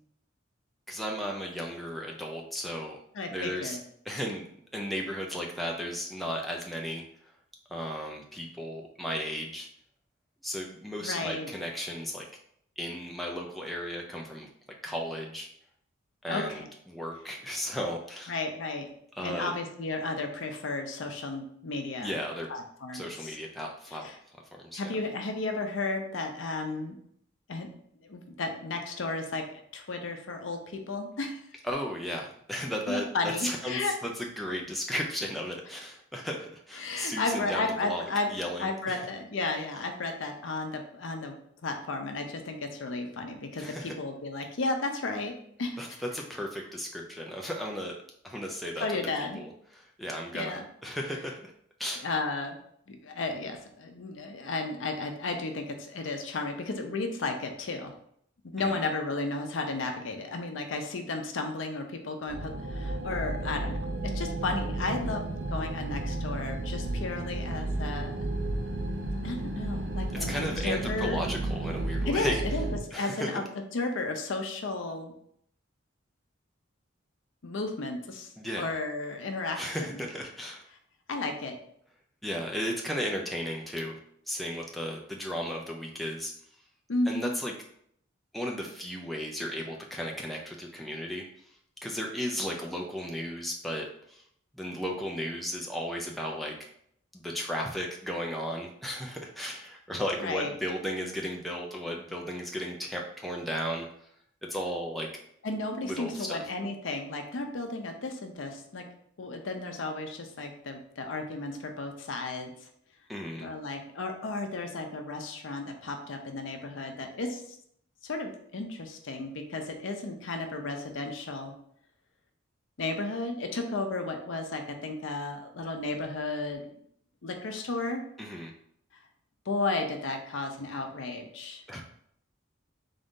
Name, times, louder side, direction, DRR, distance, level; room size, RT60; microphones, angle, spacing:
voice 1, 0.9-3.0 3.3-3.8 4.1-4.5 4.7-7.0 7.7-9.7 10.4-12.3 12.8-14.5 14.8-15.5 16.2-18.3 19.2-19.5 22.0-22.5 22.9-24.1 24.5-25.0 31.6-38.0 38.3-39.0 43.6-44.0 45.8-45.9 46.1-48.0 48.2-51.5 51.8-52.1 58.6-58.8 70.3-72.4 72.9-73.3 78.4-78.7 79.5-80.7 82.2-84.0 84.3-86.3 87.1-87.5 88.3-91.2 91.8-94.2 94.5-96.5 97.1-104.1 104.5-105.1 105.8-106.4 113.1-113.5 128.2-128.5 131.7-131.8, equal, ahead, 0 dB, 0.4 m, -35 dB
voice 2, 3.1-3.8 11.0-11.5 16.3-16.6 18.3-18.9 19.2-22.2 22.5-23.4 24.0-24.1 24.7-27.0 27.5-27.7 28.0-31.4 32.9-33.9 36.7-38.3 38.6-41.4 41.6-45.8 48.8-49.4 50.3-50.7 52.0-52.6 52.9-57.9 58.4-68.3 69.2-71.2 72.1-73.5 73.7-75.1 77.4-78.3 78.6-80.0 81.1-81.6 86.9-87.3 100.2-100.5 105.4-108.8 109.2-112.5 113.4-117.4 118.0-121.5 122.8-126.6 127.2-128.0 129.5-131.6, left 3 dB, 75° left, 5 dB, 0.6 m, -33 dB
sound 1, 62.3-72.8, right 2 dB, 65° right, 0.5 m, -33 dB
3.7 x 2.6 x 3.6 m, 0.68 s
head